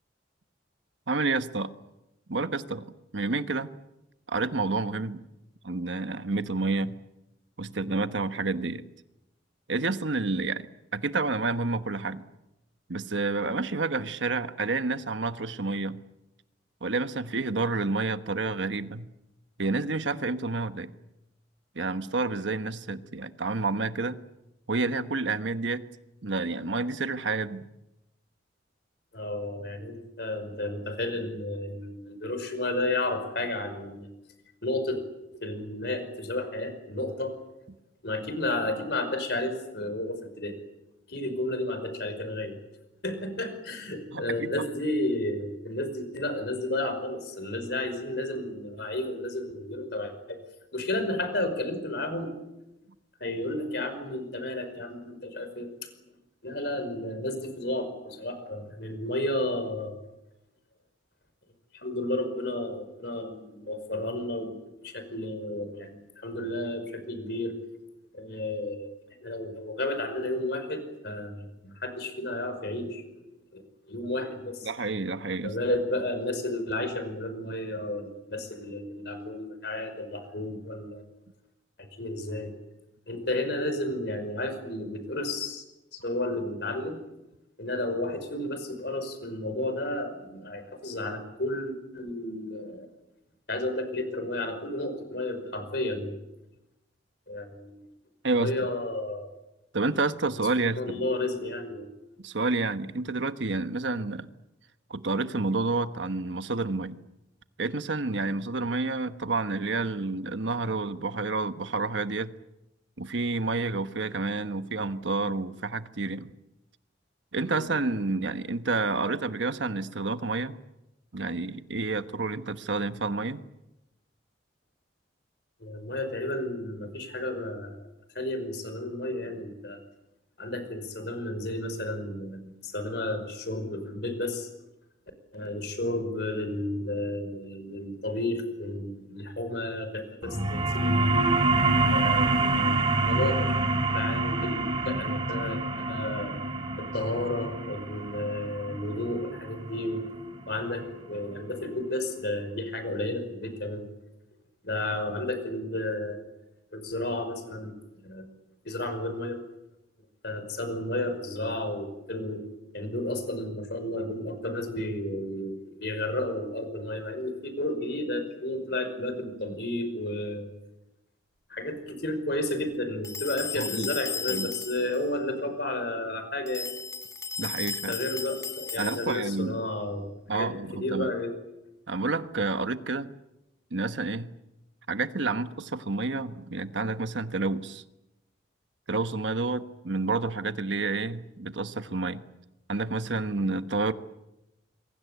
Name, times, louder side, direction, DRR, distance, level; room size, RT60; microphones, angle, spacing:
voice 1, 1.1-1.7 2.3-2.8 3.1-3.7 4.3-5.2 5.6-6.9 7.6-8.8 9.7-10.7 10.9-12.2 12.9-16.0 16.8-19.0 19.6-20.9 21.7-24.2 24.7-25.9 26.2-27.6 44.1-44.5 74.6-75.5 98.2-98.5 99.7-101.0 102.2-104.3 104.9-107.0 107.6-112.3 113.0-116.3 117.3-120.6 121.1-123.4 173.6-173.9 174.3-174.5 177.4-178.0 178.8-179.6 180.3-181.1 181.9-183.1 183.7-184.3 184.9-187.8 188.9-192.2 192.7-193.9, right 3 dB, 75° right, 11 dB, 1.2 m, -29 dB
voice 2, 29.1-34.1 34.6-35.0 35.3-37.3 38.0-40.6 41.1-42.6 43.0-50.4 50.7-52.3 53.2-55.7 56.4-60.0 61.7-67.5 68.1-73.0 73.5-73.6 73.9-74.7 75.4-81.0 81.8-82.5 83.1-85.6 85.9-87.0 87.6-92.9 93.5-96.2 97.3-97.8 98.3-99.3 100.8-101.9 117.5-117.7 125.6-127.7 128.2-129.8 130.4-134.5 135.3-141.4 141.9-143.5 143.9-146.4 146.8-150.0 150.5-153.9 154.6-156.2 156.7-157.8 158.0-158.3 158.6-159.4 160.2-162.4 162.7-170.5 171.5-176.7 177.9-180.0 180.3-180.5 180.8-181.4, left 1 dB, 60° left, 9 dB, 5.3 m, -32 dB
sound 1, 140.2-151.3, right 2 dB, 25° right, 2.3 m, -27 dB
sound 2, 173.0-175.0 176.5-179.4, left 5 dB, 15° left, 2.0 m, -35 dB
27.0 x 23.0 x 8.3 m, 0.93 s
head